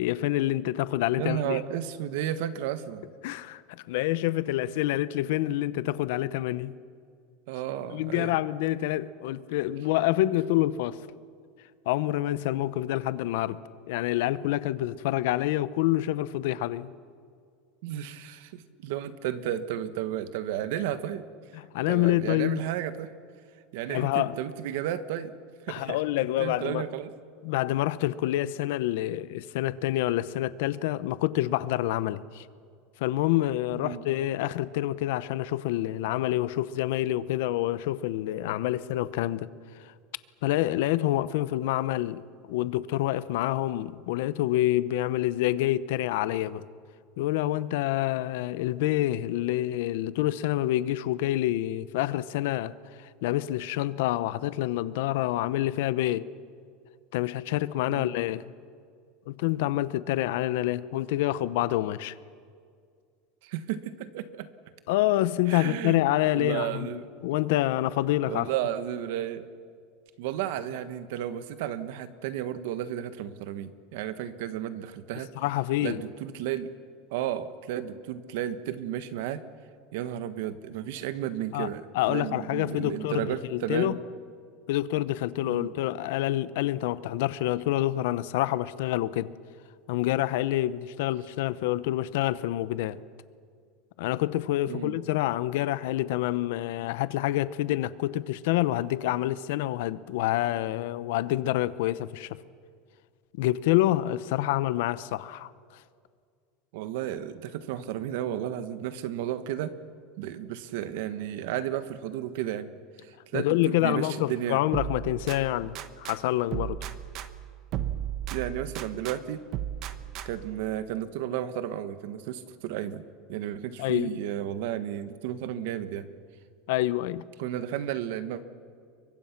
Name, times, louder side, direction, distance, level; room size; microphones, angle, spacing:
voice 1, 0.0-1.6 3.2-6.7 7.9-11.0 11.9-13.6 13.9-16.9 21.5-22.6 23.9-24.4 25.7-26.8 27.4-32.5 33.0-39.5 40.4-46.6 47.2-52.7 53.0-56.3 57.1-58.4 59.3-62.1 64.9-68.5 75.4-76.0 81.5-81.7 81.9-84.0 84.7-89.3 89.9-93.0 94.0-102.4 103.4-105.5 113.3-116.8 123.8-124.1 126.7-127.2, left 15 dB, 65° left, 0.8 m, -27 dB
voice 2, 1.2-3.1 7.5-8.4 17.8-21.2 21.9-23.1 23.7-25.3 25.6-26.0 26.4-27.1 33.7-34.0 57.9-58.1 63.4-64.5 65.5-66.0 66.3-67.1 68.3-69.5 70.2-75.3 75.8-76.7 77.1-79.4 79.9-84.0 85.4-85.7 94.7-95.0 106.7-109.7 110.2-112.7 113.0-114.6 118.3-119.4 120.2-123.0 123.3-126.1 127.4-128.4, right 11 dB, 65° right, 1.3 m, -33 dB
sound 1, 114.7-116.2 116.5-119.2 119.5-120.6, right 11 dB, 35° right, 1.0 m, -35 dB
30.0 x 23.5 x 6.0 m
supercardioid pair, 175°, 0 cm